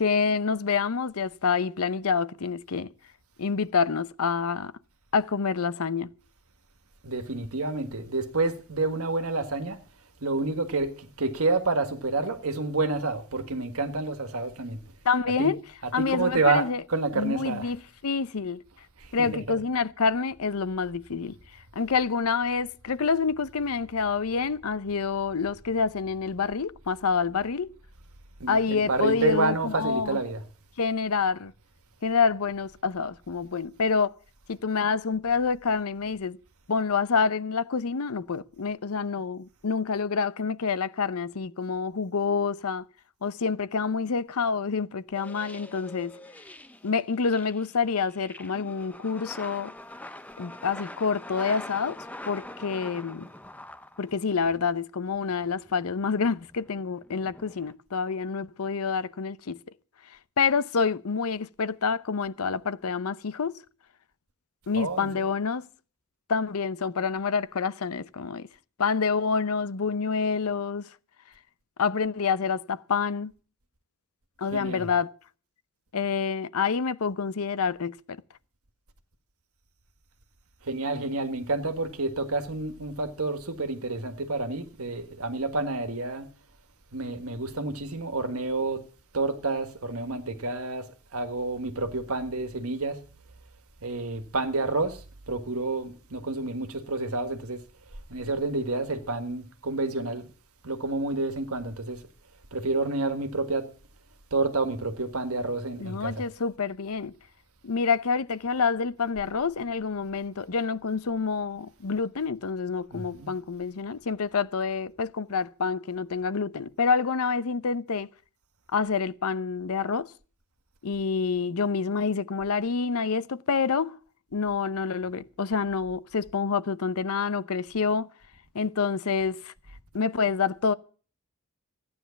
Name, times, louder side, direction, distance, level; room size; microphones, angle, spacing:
voice 1, 0.0-2.9 3.4-4.7 5.1-6.1 15.0-15.6 15.9-16.8 17.1-17.8 18.0-18.6 19.1-21.3 21.8-27.7 28.5-30.2 30.8-31.5 32.0-34.1 34.5-36.4 36.7-42.8 43.2-46.2 46.8-49.7 50.4-53.3 54.0-59.6 60.4-63.6 64.7-65.6 66.3-68.5 68.8-70.9 71.8-73.3 74.4-75.1 75.9-78.2 105.8-107.1 107.6-118.1 118.7-120.1 120.8-124.0 124.3-128.1 128.5-129.5 129.9-130.7, left 5 dB, 85° left, 0.7 m, -27 dB
voice 2, 7.0-9.8 10.2-14.8 15.4-15.5 16.0-17.7 19.0-19.6 28.4-30.4 64.7-65.1 74.5-74.9 80.6-86.3 86.9-88.8 89.1-90.9 91.1-93.0 93.8-97.6 98.1-100.3 100.6-102.0 102.5-103.7 104.3-106.2 112.9-113.3, right 3 dB, 85° right, 1.7 m, -29 dB
sound 1, 45.1-54.7 55.0-57.7, left 1 dB, 5° left, 0.7 m, -44 dB
14.5 x 9.7 x 7.0 m
head